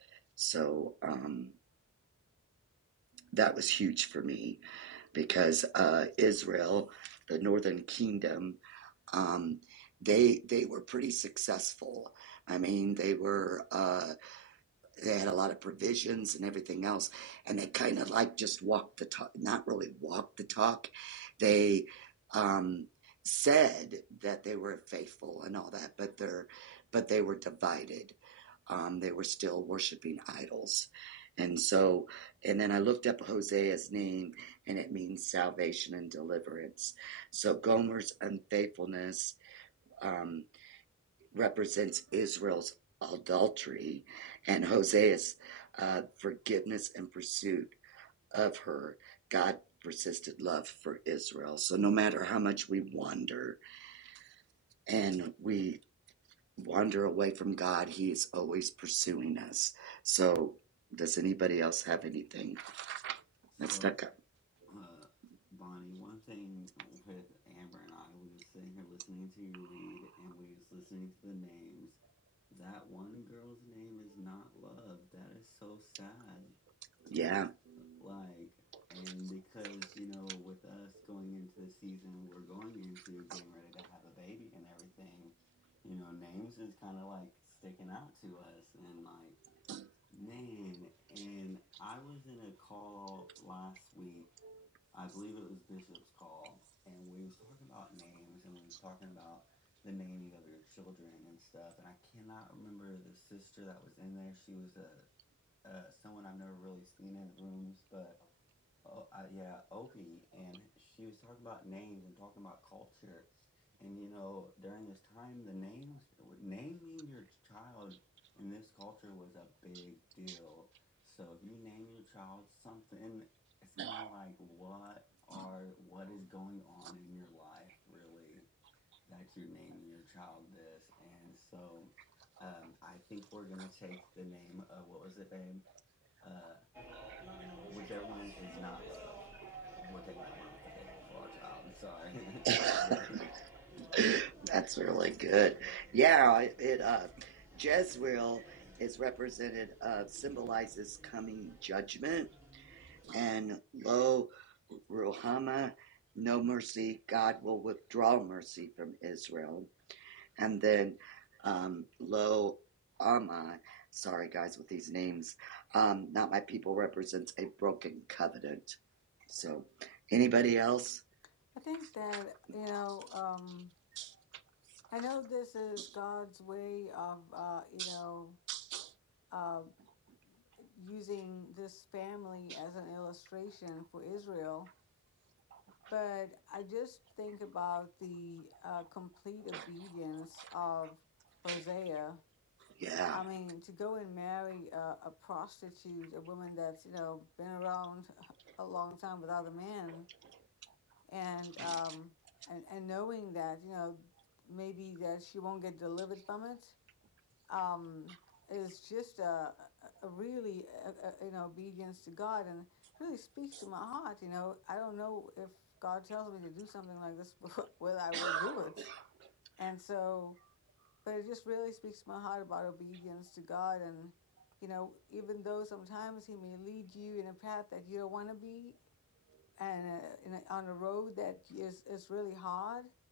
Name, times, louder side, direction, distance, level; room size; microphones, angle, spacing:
voice 1, 0.4-1.5 3.3-14.5 15.0-22.9 23.2-39.7 40.0-40.8 41.3-42.7 43.0-47.7 47.9-54.2 54.9-55.8 56.6-60.6 60.9-63.2 63.6-64.1 77.0-78.0 83.3-83.4 89.7-89.9 123.8-124.1 137.0-137.3 142.5-143.3 143.8-154.4 154.7-155.7 156.2-162.6 163.0-168.8 169.3-171.0 174.0-174.1 177.8-178.0 178.5-178.9 182.5-182.6 185.5-185.6 189.5-189.7 190.4-190.5 191.5-191.6 192.8-193.2 201.6-201.8 218.1-218.9, right 7 dB, 55° right, 0.3 m, -33 dB
voice 2, 63.5-64.0 64.7-65.1 65.5-72.0 72.5-76.5 77.1-77.2 77.8-78.5 78.9-85.3 85.8-89.3 90.1-94.3 94.9-105.1 105.6-108.3 108.8-118.0 118.3-123.3 123.6-128.5 128.7-135.6 136.2-136.7 137.7-139.3 139.8-143.1, left 1 dB, 20° left, 0.6 m, -52 dB
sound 1, 136.7-153.1, right 2 dB, 10° right, 0.8 m, -54 dB
voice 3, 171.5-173.7 174.9-178.4 179.3-179.7 180.6-184.7 185.9-191.0 191.4-192.2 193.1-200.1 201.1-202.1 202.5-204.1 204.4-206.7 207.5-208.2 208.5-212.7 213.0-215.5 215.8-218.7 219.6-220.4 221.1-224.1 224.6-228.8 229.6-232.9, left 7 dB, 90° left, 0.3 m, -42 dB
6.2 x 2.5 x 2.8 m
head